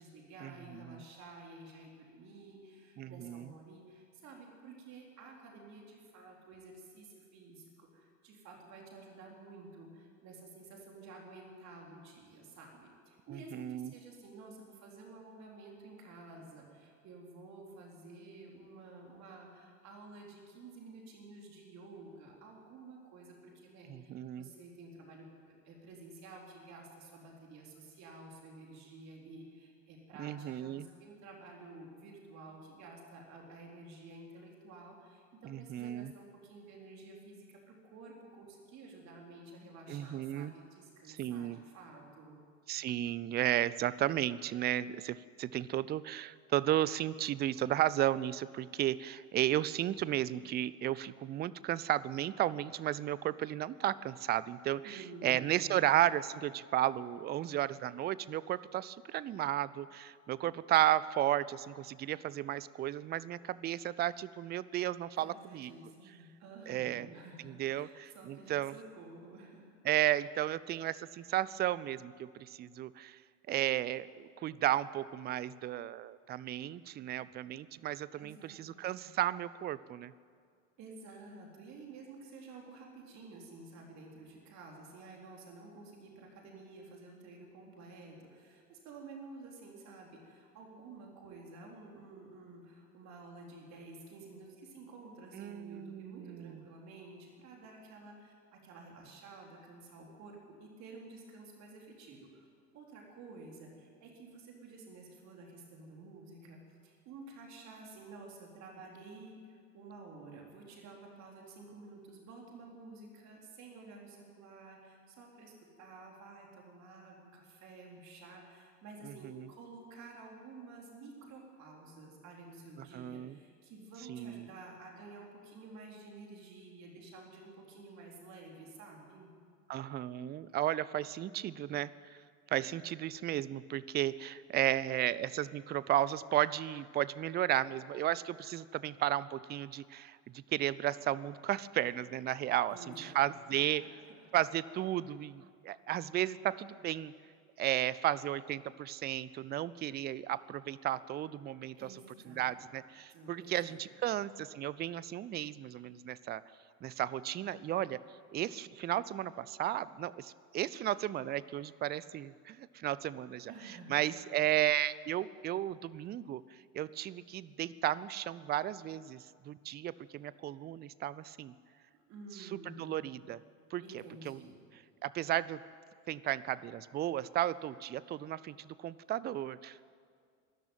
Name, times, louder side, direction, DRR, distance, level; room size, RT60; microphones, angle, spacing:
voice 1, 0.0-24.1 24.4-42.4 54.8-55.9 65.2-69.7 78.2-79.1 80.8-102.5 102.7-129.3 142.7-144.3 151.7-152.6 153.1-154.2 163.4-164.2 171.9-173.1 173.8-174.6, right 3 dB, 45° right, 0 dB, 3.8 m, -52 dB
voice 2, 3.0-3.5 13.5-13.9 23.9-24.5 30.2-30.9 35.4-36.1 39.9-40.5 41.1-41.6 42.7-65.7 66.7-67.1 67.6-68.7 69.9-73.2 73.5-80.1 95.3-96.6 119.0-119.4 122.9-123.4 124.1-124.5 129.7-131.9 132.5-143.8 144.3-147.1 147.6-151.8 152.3-156.4 156.8-158.0 158.3-163.5 163.9-166.4 166.7-171.5 172.4-173.4 173.7-174.4 175.0-175.6 176.1-179.9, right 13 dB, 25° right, 19 dB, 0.5 m, -34 dB
23.0 x 13.0 x 9.1 m, 2.1 s
figure-of-eight pair, 70°, 39 cm